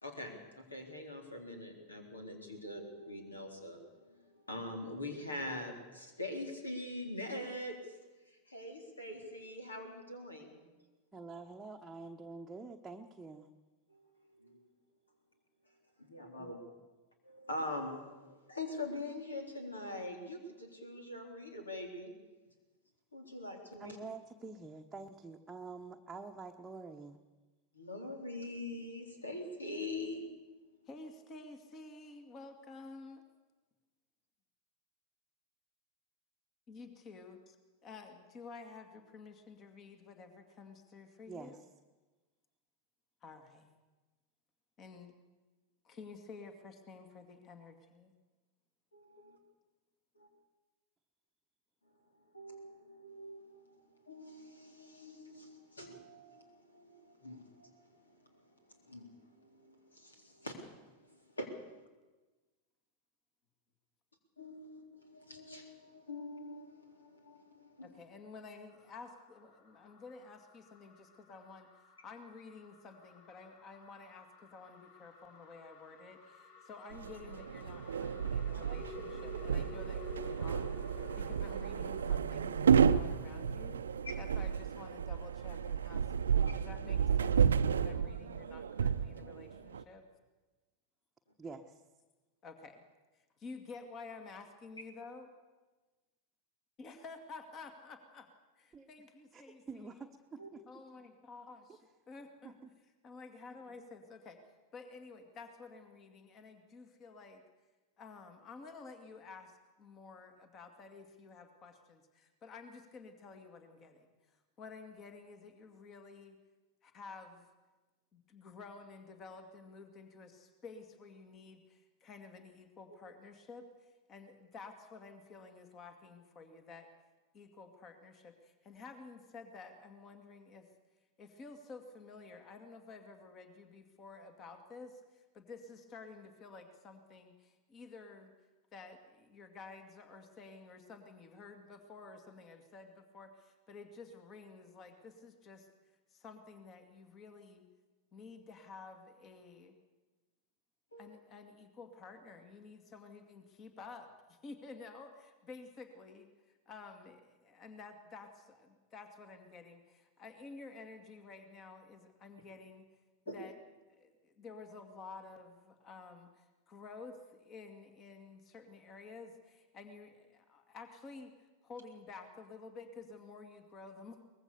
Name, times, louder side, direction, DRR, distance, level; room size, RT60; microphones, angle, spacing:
voice 1, 0.0-7.8 8.5-10.6 13.9-14.6 16.0-16.6 17.2-22.1 23.1-24.0 27.7-30.3 48.9-49.4 50.2-50.3 52.3-61.8 64.4-68.0 84.0-84.2 100.4-100.5 150.9-151.1 163.3-163.4, left 1 dB, 75° left, 4 dB, 3.7 m, -44 dB
voice 2, 11.1-13.5 16.4-16.5 23.8-27.2 41.3-41.6 91.4-91.8 98.7-98.9 99.3-100.6 102.4-102.7, right 4 dB, 10° right, 1 dB, 1.2 m, -47 dB
voice 3, 30.9-33.2 36.7-37.6 37.8-41.6 43.2-43.7 44.8-45.1 45.8-48.1 67.8-80.7 81.2-83.8 84.2-86.1 86.5-90.0 92.4-92.8 93.4-95.3 96.8-98.3 98.6-100.0 100.7-101.8 102.1-102.5 103.0-104.4 104.7-107.4 108.0-114.1 114.6-116.4 116.8-117.5 118.1-126.9 127.3-130.7 131.2-138.3 138.7-145.7 146.1-147.6 148.1-149.7 151.0-162.9 163.3-163.5 163.9-174.2, left 4 dB, 30° left, 7 dB, 2.3 m, -52 dB
sound 1, 68.7-83.8, left 2 dB, 50° left, 2.5 m, -53 dB
sound 2, 76.9-89.8, right 7 dB, 70° right, 0.7 m, -32 dB
23.0 x 20.0 x 6.9 m, 1.2 s
figure-of-eight pair, 90°, 0 cm